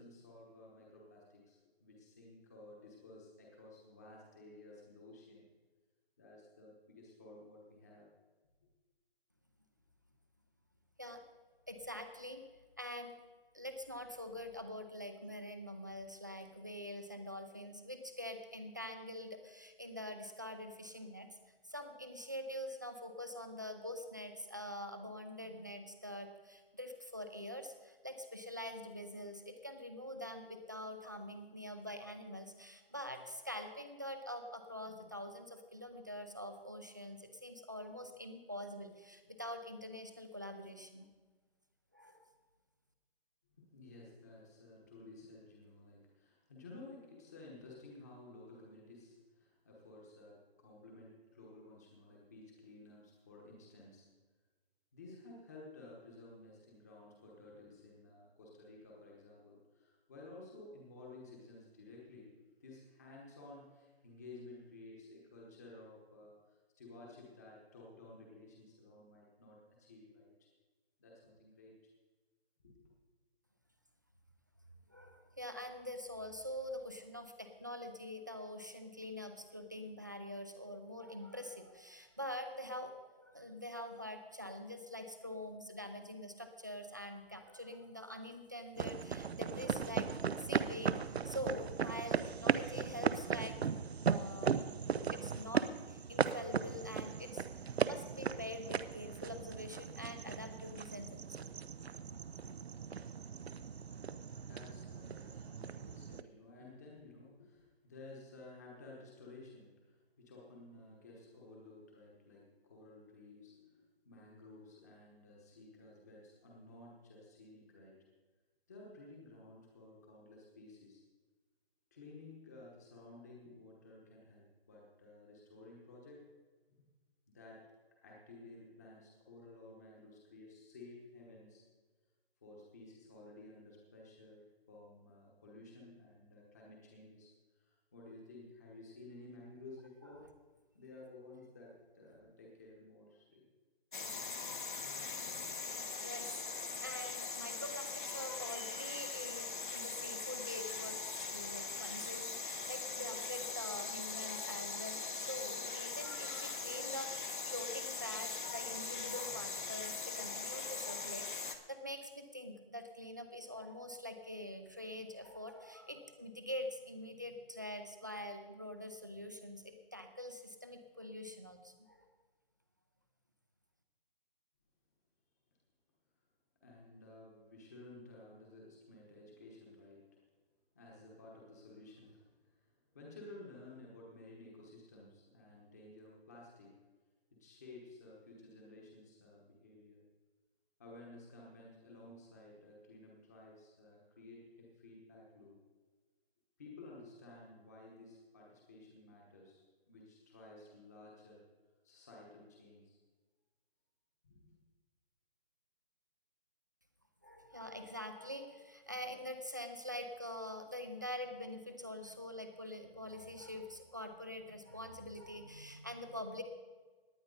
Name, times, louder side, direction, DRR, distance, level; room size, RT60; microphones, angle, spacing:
voice 1, 0.0-5.5 6.2-8.1 43.6-54.1 54.9-70.5 71.0-71.8 72.6-72.8 104.5-118.1 118.7-121.0 121.9-126.3 126.7-126.9 127.3-127.7 128.0-131.6 132.4-140.4 140.7-143.4 144.0-144.5 176.6-180.2 180.7-186.9 187.3-190.0 190.8-195.6 196.6-199.6 199.9-201.4 201.8-203.0 204.2-204.5, left 2 dB, 15° left, -3 dB, 1.1 m, -55 dB
voice 2, 11.7-12.4 12.8-13.1 13.5-21.4 21.6-41.0 41.9-42.2 74.9-82.9 83.2-93.6 94.1-94.8 95.1-101.5 146.0-172.1 207.2-216.4, left 1 dB, 20° right, 7 dB, 0.6 m, -45 dB
sound 1, 88.8-106.2, right 6 dB, 80° right, 0.7 m, -37 dB
sound 2, 143.9-161.6, left 5 dB, 50° left, 1.3 m, -41 dB
18.0 x 9.9 x 3.9 m, 1.3 s
hypercardioid pair, 175°, 31 cm